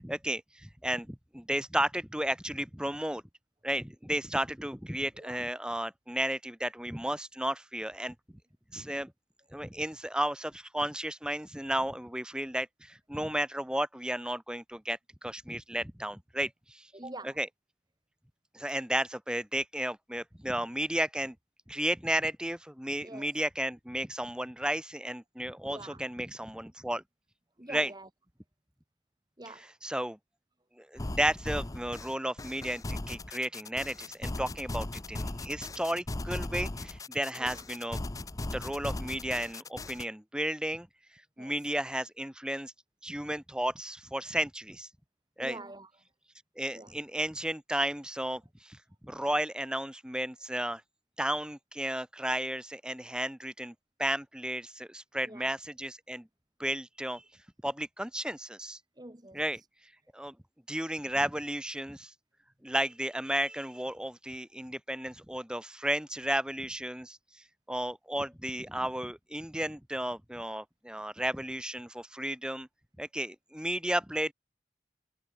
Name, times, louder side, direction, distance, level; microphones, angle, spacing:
voice 1, 0.0-3.2 3.6-8.2 8.7-9.1 9.5-16.9 17.2-17.5 18.5-21.4 21.7-27.0 27.7-27.9 29.5-30.2 30.8-38.0 38.4-40.9 41.4-42.7 43.0-44.9 45.4-45.6 46.6-48.8 49.0-50.8 51.2-53.7 54.0-56.3 56.6-57.2 57.6-58.8 59.3-59.6 60.1-60.3 60.7-62.1 62.6-67.2 67.7-72.7 73.0-74.3, right 1 dB, 5° right, 1.9 m, -33 dB
voice 2, 16.9-17.4 23.0-23.3 25.7-26.0 27.6-28.1 29.4-29.7 37.3-37.6 41.4-41.5 45.4-45.9 46.7-46.9 55.2-55.5 59.0-59.4, right 2 dB, 25° right, 1.8 m, -45 dB
sound 1, 31.0-40.0, left 2 dB, 20° left, 0.6 m, -38 dB
head